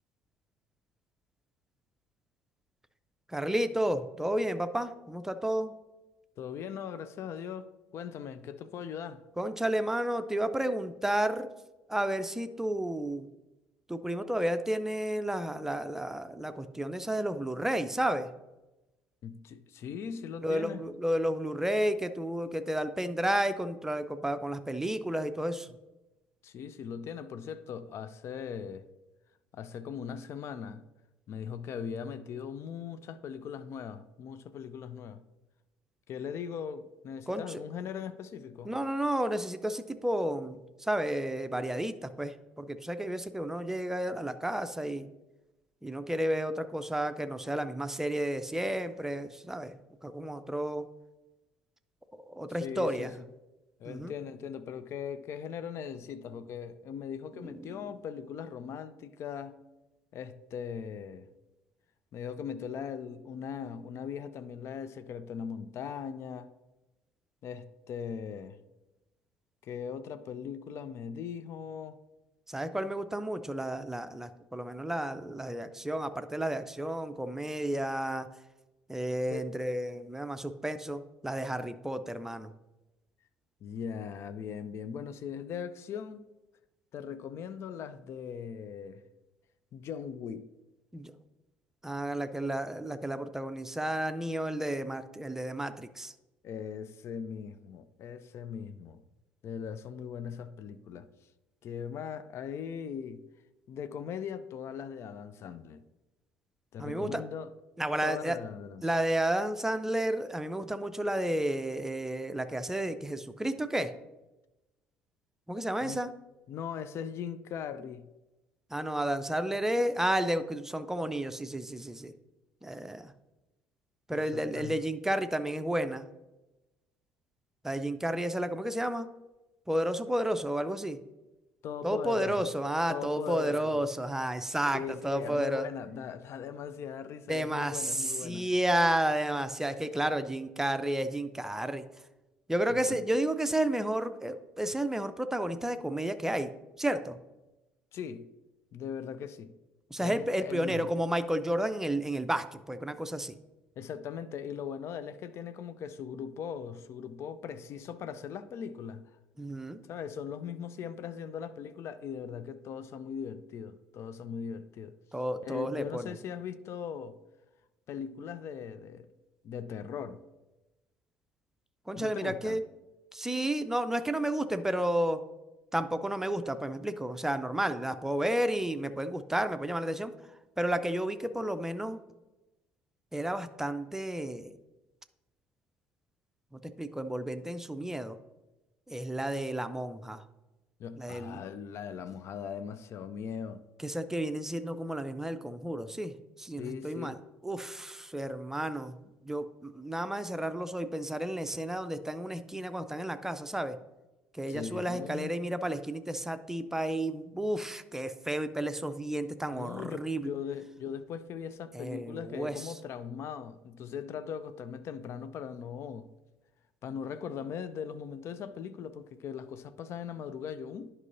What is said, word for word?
Carlito, ¿todo bien, papá? ¿Cómo está todo? Todo bien, no, gracias a Dios. Cuéntame, ¿qué te puedo ayudar? Cónchale, mano, te iba a preguntar a ver si tu, tu primo todavía tiene la, la, la, la cuestión esa de los Blu-ray, ¿sabes? Sí, sí, sí lo Lo de los, tiene. lo de los Blu-ray que, tú, que te da el pendrive contra, con, pa- con las películas y todo eso. Sí, sí lo tiene. Por cierto, hace, hace como una semana me dijo que había metido muchas películas nuevas, muchas películas nuevas. ¿Qué le digo? ¿Necesitas Concha, algún género en específico? no, no, no, necesito así tipo, ¿sabes? Variaditas, pues, porque tú sabes que hay veces que uno llega a la casa y, y no quiere ver otra cosa que no sea la misma serie de siempre, ¿sabes? Buscar como otro, otra Sí, sí, historia. sí. Ujú. Entiendo, entiendo, pero ¿qué, qué género necesitas? Porque me dijo que metió películas románticas, este, me dijo que metió la del- una, una vieja también, la del Secreto en la Montaña, este, ¿qué otra película me dijo? ¿Sabes cuál me gusta mucho? La, la, la- por lo menos la, la de acción, aparte de la de acción, comedia, eh, ¿Qué? entre nada más suspenso, la de Harry Potter, hermano. Ya, bien, bien. Bueno, si es de acción, te recomiendo las de John Wick. Yo- ah, la que la, la que la protagoniza Neo, el de, Ma- el de The Matrix. Ese mismo, ese mismo. De verdad, son muy buenas esas películas. Que más hay de comedia, todas las de Adam Sandler. Te A mí me gusta. recomiendo No, bueno, todas las de la, Adam. la de Adam Sandler, a mí me gusta mucho la de eh, la que hace de que Jesucristo, ¿qué? ¿Cómo que se llama ¿Cómo? esa? No, ese es Jim Carrey. Ah, no, Adam Sandler es. Ah, el de que son como niños, sí, sí, sí, sí, sí. Ya, ya, ya. Pero el de, el de Exactamente. Jim Carrey también es buena. La de Jim Carrey, esa, la, ¿cómo es que se llama? Poderoso, poderoso o algo así. Todopoderoso. Todopoderoso, ah, Todopoderoso. todopoderoso, ah, Sí, exacto, sí, es muy todopoderoso. buena. Da, da demasiada risa. Es muy buena, es muy buena. Demasiada, demasiada. Es que claro, Jim Carrey es Jim Carrey. Yo creo que ese, yo digo que ese es el mejor, eh, ese es el mejor protagonista de comedia que hay, ¿cierto? Sí, de verdad que sí. O sea, es el, Es el pionero, el, como Michael Jordan en el, en el básquet, pues una cosa así. exactamente. Y lo bueno de él es que tiene como que su grupo, su grupo preciso para hacer las películas. Ujú. ¿Sabes? Son los mismos siempre haciendo las películas y de verdad que todos son muy divertidos, todos son muy divertidos. Todo- todos Eh, le yo no sé ponen. si has visto películas de, de, de terror, ¿no Cónchale, te mira gustan? que sí, no, no es que no me gusten, pero tampoco no me gusta, pues me explico. O sea, normal, las puedo ver y me pueden gustar, me pueden llamar la atención, pero la que yo vi que por lo menos era bastante, ¿cómo te explico? Envolvente en su miedo, es la de la monja. Yo- La ah, del, la de la mojada, demasiado miedo. que esas que vienen siendo como la misma del Conjuro, sí, si no Sí, estoy sí. mal. Uf, hermano, yo nada más de cerrar los ojos y pensar en la escena donde están en una esquina cuando están en la casa, ¿sabes? Que ella sube Sí, las escaleras y sí. mira para la esquina y te esa tipa ahí, uf, qué feo y pele esos dientes tan No, yo, horribles. yo, de- yo después que vi esas El películas quedé como hueso. traumado. Entonces trato de acostarme temprano para no, para no recordarme de, de los momentos de esa película, porque que las cosas pasan en la madrugada. Yo, "Uh".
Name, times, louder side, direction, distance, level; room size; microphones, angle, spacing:
voice 1, 3.3-5.7 9.4-11.5 11.9-13.3 13.9-18.3 20.4-25.8 37.3-37.6 38.6-45.1 45.8-50.9 52.1-53.1 53.8-54.1 57.4-57.9 72.5-78.3 78.9-82.5 90.9-91.1 91.8-96.1 106.8-107.2 107.8-108.4 108.8-113.9 115.5-116.1 118.7-122.1 122.6-123.1 124.1-126.1 127.6-129.1 129.7-131.0 131.8-135.7 137.3-141.8 142.5-146.5 146.8-147.2 149.9-153.4 159.4-159.8 165.1-166.2 171.9-172.6 173.1-175.2 175.7-180.1 180.6-182.0 183.1-184.6 186.5-188.2 188.9-190.2 191.0-191.4 193.8-197.2 197.4-203.8 204.3-210.3 211.7-212.7, right 1 dB, 5° right, 0.6 m, -32 dB
voice 2, 6.4-9.3 19.2-20.8 26.4-28.9 29.5-30.9 31.3-35.2 36.1-38.7 52.6-53.1 53.8-59.6 60.1-61.3 62.1-66.5 67.4-68.6 69.6-72.0 79.3-79.5 83.6-86.2 86.9-89.0 89.7-90.5 96.4-99.0 99.4-101.1 101.6-103.2 103.7-105.8 106.7-107.5 108.0-108.9 115.8-116.1 116.5-118.1 124.1-124.8 131.6-132.5 132.9-133.8 134.7-138.5 142.7-143.0 147.9-148.3 148.7-149.5 150.0-150.8 153.8-159.1 159.9-164.9 165.4-167.2 167.9-169.1 169.4-170.2 172.0-172.6 190.8-193.6 196.6-197.2 204.5-205.3 209.5-216.1 216.8-220.9, left 7 dB, 50° left, 0.5 m, -39 dB
11.0 x 5.4 x 2.7 m
figure-of-eight pair, 55°, 6 cm